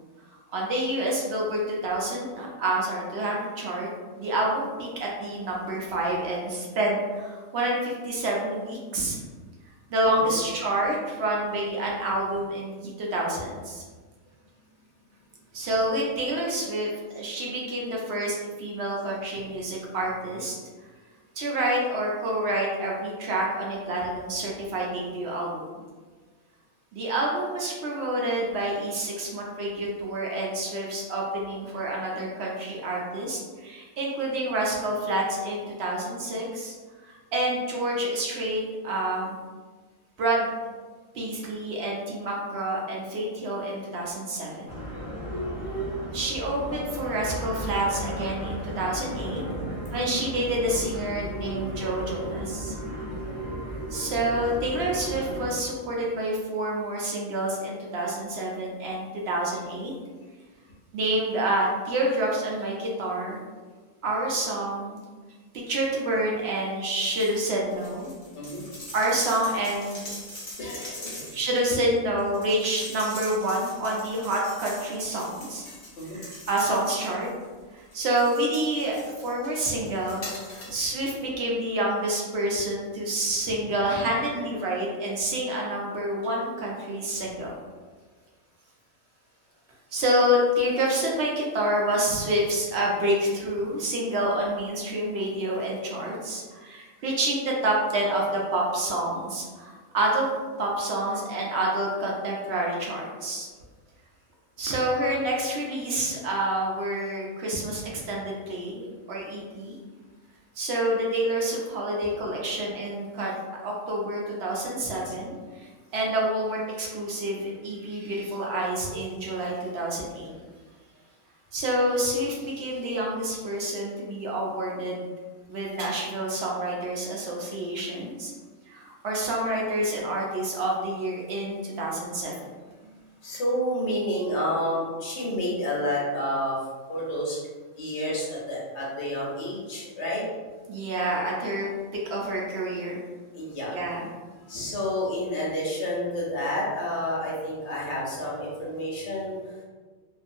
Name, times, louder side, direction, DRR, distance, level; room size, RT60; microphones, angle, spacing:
voice 1, 0.3-3.9 4.2-9.2 9.9-13.8 15.5-20.6 21.4-25.7 26.9-36.7 37.0-39.4 40.2-40.5 41.1-44.6 46.1-49.4 49.9-52.7 53.9-59.9 60.9-63.4 64.0-65.0 65.7-68.1 68.9-70.1 71.3-75.7 76.1-77.3 77.7-80.2 80.7-87.5 89.9-100.3 100.6-103.5 104.6-109.8 110.6-113.3 113.6-120.3 121.5-125.1 125.5-128.3 128.7-132.5 132.8-133.0 140.7-141.7 142.1-143.0 143.7-144.1, right 1 dB, 65° right, -2 dB, 0.8 m, -28 dB
sound 1, 44.7-55.5, equal, 35° right, 0.8 m, -34 dB
sound 2, 66.9-67.4 67.7-77.4 77.9-80.8 81.1-81.2, left 1 dB, 40° left, 0.6 m, -43 dB
voice 2, 70.6-71.3 75.9-76.2 115.0-115.1 133.2-136.6 136.9-137.4 137.7-140.2 143.3-143.7 144.5-149.6, left 1 dB, 65° left, -4 dB, 1.0 m, -30 dB
2.6 x 2.3 x 2.5 m, 1.4 s
omnidirectional pair, 1.3 m